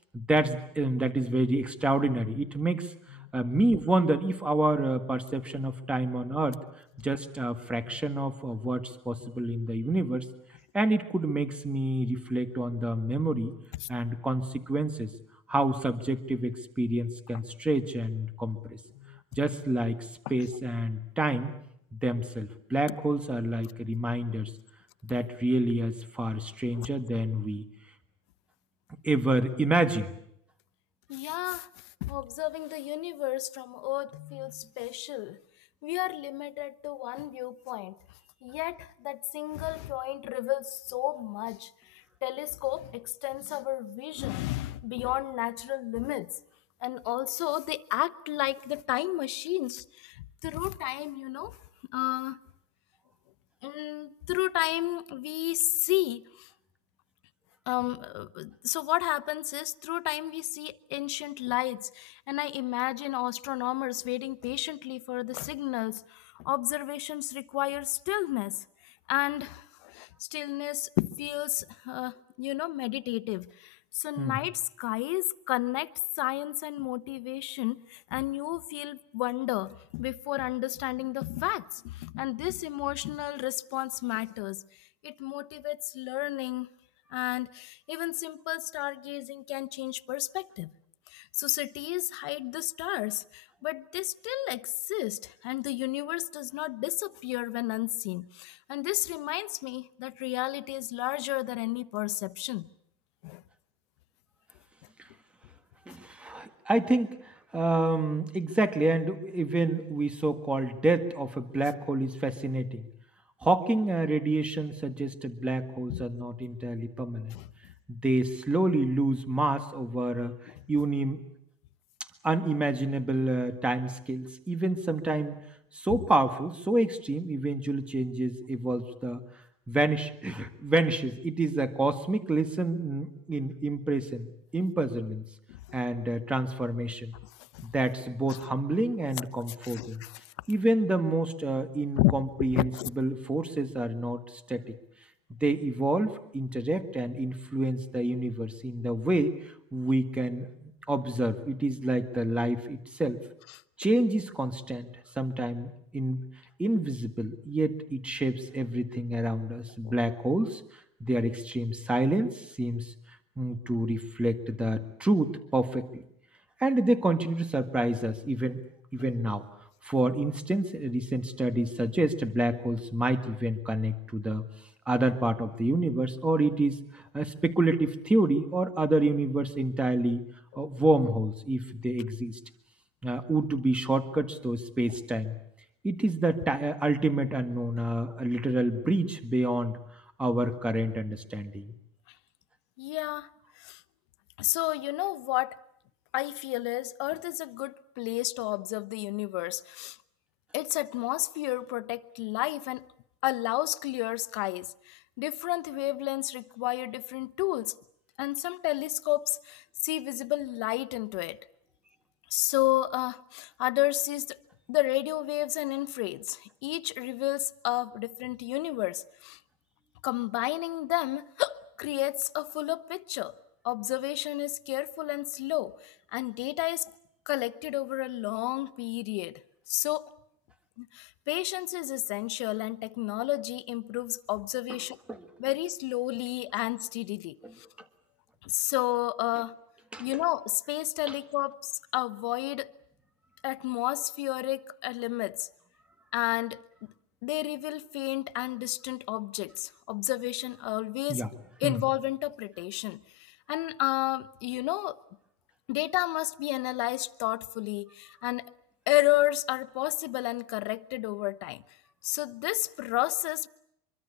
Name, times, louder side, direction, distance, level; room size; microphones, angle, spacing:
voice 1, 0.1-2.9 3.3-6.6 7.0-10.3 10.7-13.5 13.9-15.1 15.5-18.8 19.4-21.5 21.9-24.5 25.0-27.6 29.0-30.1 74.2-74.4 105.9-112.9 113.4-117.4 117.9-120.3 120.7-121.2 122.2-125.4 125.7-129.2 129.7-135.2 135.7-137.1 137.6-140.0 140.5-142.7 143.0-144.7 145.4-153.2 153.8-154.9 155.2-156.2 156.6-160.6 161.0-162.9 163.4-166.0 166.6-168.6 168.9-169.5 169.8-174.5 174.9-180.2 180.6-182.4 183.0-185.3 185.8-189.7 190.2-191.7 235.1-235.3 237.4-237.5 239.9-240.1 251.1-251.3 251.6-251.8, right 1 dB, 10° right, 1.7 m, -28 dB
voice 2, 31.1-31.7 32.0-35.4 35.8-37.9 38.4-46.3 46.8-50.2 50.4-51.6 51.9-52.4 53.6-56.5 57.7-68.6 69.1-75.9 76.2-84.6 85.0-86.7 87.1-90.7 91.1-102.7 103.2-103.4 115.9-116.0 117.3-117.5 135.5-135.6 137.5-137.7 138.3-138.5 139.6-140.2 142.0-142.1 142.5-142.9 159.8-159.9 192.8-193.3 193.6-193.8 194.4-195.6 196.1-200.0 200.5-202.9 203.2-207.7 208.2-211.4 212.3-214.4 214.7-219.4 220.0-223.4 223.6-226.9 227.3-229.4 229.7-230.1 230.8-235.0 235.4-237.7 238.4-239.6 240.0-242.7 243.4-245.5 246.1-246.6 247.2-251.2 251.6-253.0 253.5-255.0 255.7-258.5 258.9-261.6 262.0-263.5, left 20 dB, 80° left, 0.9 m, -31 dB
24.5 x 24.0 x 8.3 m
cardioid pair, 165°, 14 cm